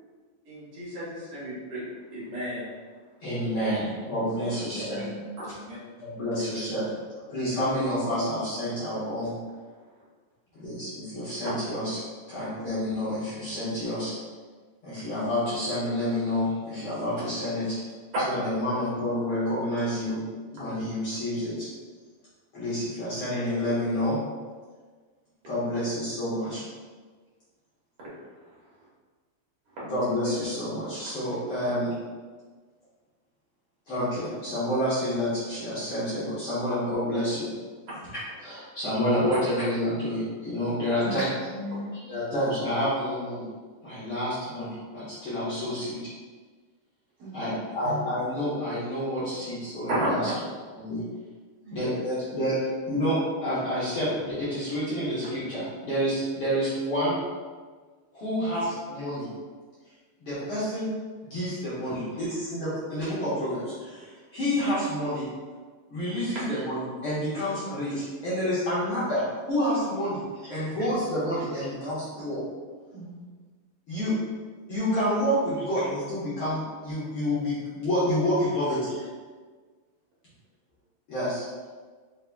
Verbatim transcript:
In Jesus' name we pray. Amen. Amen. God bless you, sir. God bless you, sir. Please, how many of us have sent our own? Please, if you've sent yours, can let me know if you've sent yours. If you're about to send it, let me know. If you're about to send it, so that the man of God will recognize you when he receives it. Please, if you are sending it, let me know. God bless you so much. God bless you so much. So, um, okay, Samuela said that she has sent it. Samuela, God bless you. Samuela, whatever you are doing, you know, there are times, there are times I have no money, my last money, but still I'll sow seed. I, I, I know, I know what seed sowing does for me. Then, then, then, you know, I, I said it is written in the scripture. There is, there is one who has money. The person gives the money. It is in the in the book of Proverbs. He has money, releases the money, and becomes rich. And there is another who has money and holds the money and becomes poor. You you can walk with God and still become you you be walk you walk in poverty. Yes.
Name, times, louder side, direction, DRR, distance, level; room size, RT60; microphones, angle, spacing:
voice 1, 0.5-1.8 2.1-2.7 5.5-5.8 30.2-30.5 47.8-48.0 49.9-50.1, right 1 dB, 55° right, -8 dB, 1.7 m, -32 dB
voice 2, 3.2-5.0 6.2-6.8 7.3-9.3 10.6-12.0 12.3-14.1 14.9-17.6 18.2-20.2 20.5-21.5 22.5-24.1 25.5-26.6 29.8-31.9 33.9-37.5 38.4-41.2 42.1-43.4 43.8-46.0 47.3-50.3 50.8-51.0 51.7-52.6 52.9-53.1 53.4-57.1 58.2-58.6 58.9-59.2 60.2-60.8 61.3-63.6 64.3-65.2 65.9-67.9 68.2-69.2 69.5-70.2 70.5-72.4 73.9-74.1 74.7-78.8 81.1-81.4, equal, 75° left, -11 dB, 1.2 m, -28 dB
voice 3, 4.3-5.8 6.3-6.4 41.0-42.1 42.6-42.7 47.2-47.6 51.6-51.8 66.3-66.4 72.9-73.4 78.5-78.6, equal, 80° right, -9 dB, 1.4 m, -40 dB
5.6 x 3.4 x 2.3 m, 1.5 s
omnidirectional pair, 4.2 m